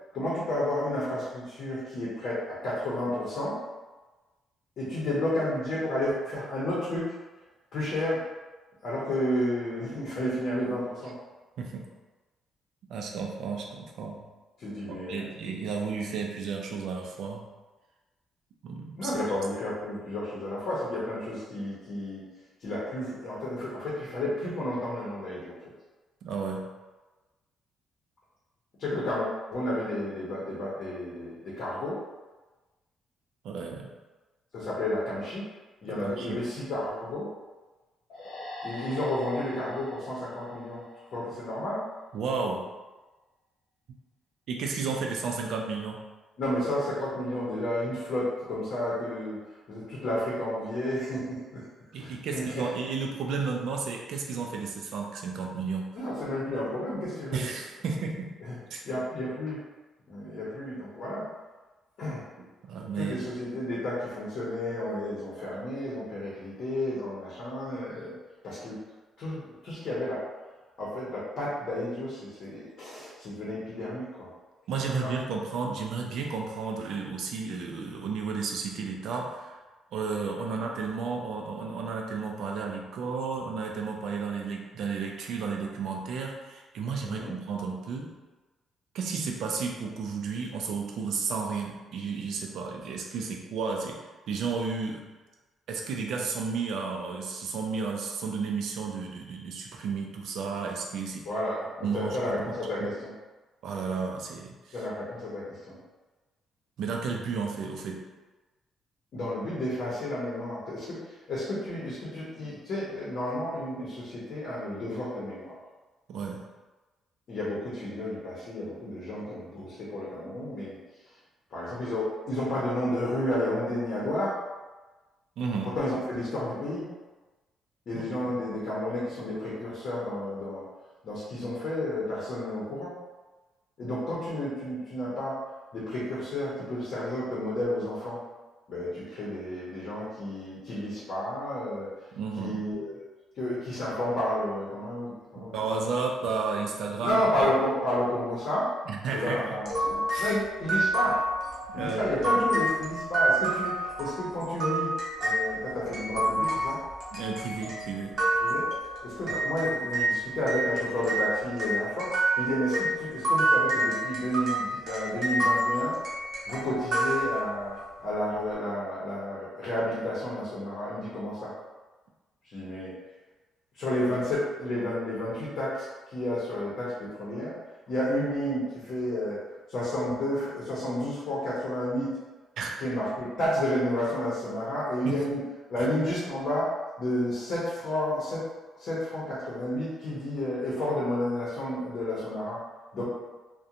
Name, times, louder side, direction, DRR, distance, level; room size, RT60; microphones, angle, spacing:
voice 1, 0.1-3.6 4.8-7.1 7.7-8.2 8.8-11.1 14.6-15.2 19.0-22.2 22.6-25.6 28.8-32.0 34.5-35.4 35.8-37.3 38.6-40.8 41.1-41.8 46.4-49.4 49.7-51.7 52.0-52.7 55.9-57.4 58.4-58.6 58.8-59.6 60.1-61.3 62.0-62.2 62.9-68.2 68.4-68.8 69.2-70.3 70.8-74.3 74.9-75.1 87.0-87.3 101.2-103.1 104.7-105.8 109.1-115.5 117.3-120.8 121.5-124.4 125.6-126.9 127.9-130.6 131.0-132.9 133.8-135.4 135.7-138.2 138.7-141.9 142.4-143.0 143.4-145.5 145.8-145.9 147.0-148.7 149.1-151.2 151.7-154.9 155.2-156.8 158.4-158.7 159.0-166.0 166.5-171.5 172.5-172.9 173.7-177.5 177.9-179.4 179.7-182.2 182.8-185.4 185.7-188.5 188.8-192.6 192.9-193.0, left 1 dB, 50° left, -7 dB, 0.7 m, -31 dB
voice 2, 11.6-11.9 12.9-14.2 14.9-17.4 18.6-19.1 26.2-26.7 33.4-33.9 35.9-36.4 42.1-42.6 44.5-46.0 51.9-55.9 57.3-58.3 58.7-58.8 62.4-63.3 74.7-79.6 79.9-88.1 88.9-94.0 94.3-95.0 95.7-101.3 101.8-102.5 102.8-102.9 103.6-104.5 106.8-108.0 116.1-116.4 125.4-125.7 127.9-128.0 142.1-142.6 145.4-147.5 148.9-149.4 150.1-150.4 151.7-152.1 157.1-158.2 182.6-182.8 185.0-185.2 193.0-193.1, right 5 dB, 70° right, 1 dB, 0.4 m, -33 dB
sound 1, 38.1-41.6, left 2 dB, 90° left, 0.8 m, -43 dB
sound 2, 149.7-160.1 160.5-167.8, right 1 dB, 45° right, 0.7 m, -28 dB
2.4 x 2.1 x 2.8 m, 1.2 s
cardioid pair, 155°, 0 cm